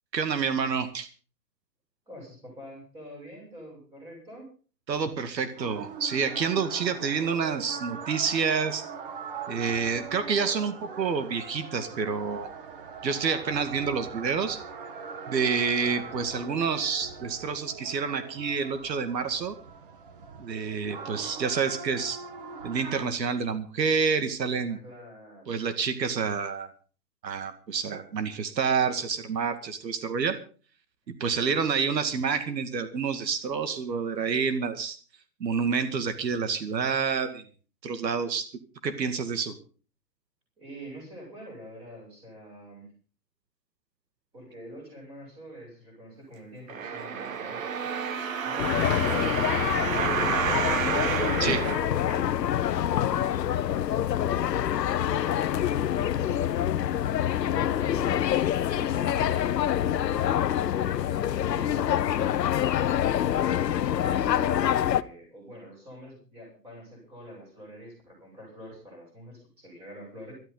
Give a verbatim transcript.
¿Qué onda, mi hermano? ¿Cómo estás, papá? ¿Todo bien? ¿Todo correcto? Todo perfecto. Sí, aquí ando, fíjate, viendo unas noticias. Eh, creo que ya son un poco viejitas, pero yo estoy apenas viendo los videos de, pues, algunos destrozos que hicieron aquí el ocho de marzo, de, pues, ya sabes que es el Día Internacional de la Mujer y Ah, salen, claro. pues, las chicas a, a, pues, a manifestarse, a hacer marchas, todo este rollo. Y pues salieron ahí unas imágenes de algunos destrozos, brother, ahí en los monumentos de aquí de la ciudad y otros lados. ¿Tú, tú qué piensas de eso? Y no estoy de acuerdo, la verdad, o sea, porque el ocho de marzo es reconocido como el Día Internacional de la Mujer y Sí, eh, o bueno, los hombres ya van a hacer cola a las florerías para comprar flores para las mujeres porque se les regalan flores.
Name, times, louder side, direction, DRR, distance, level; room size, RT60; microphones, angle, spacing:
voice 1, 0.1-1.1 4.9-8.8 9.5-12.5 13.0-14.6 15.3-19.5 20.4-22.2 22.6-24.8 25.5-26.7 27.2-30.4 31.2-35.0 35.4-37.4 37.8-38.5 38.8-39.6 51.4-51.7, right 6 dB, 85° right, 9 dB, 2.2 m, -28 dB
voice 2, 2.1-4.5 24.7-25.5 31.3-31.6 40.6-42.9 44.3-47.6 48.4-50.9 52.3-54.2 54.9-56.5 57.4-62.4 63.2-70.3, equal, 10° right, -1 dB, 7.1 m, -46 dB
sound 1, 5.6-23.1, right 5 dB, 35° right, 1.4 m, -41 dB
sound 2, 46.7-52.6 53.2-53.3, right 6 dB, 55° right, 1.8 m, -30 dB
sound 3, 48.6-65.0, left 10 dB, 80° left, 1.0 m, -26 dB
21.0 x 13.5 x 3.9 m, 0.39 s
hypercardioid pair, 175°, 49 cm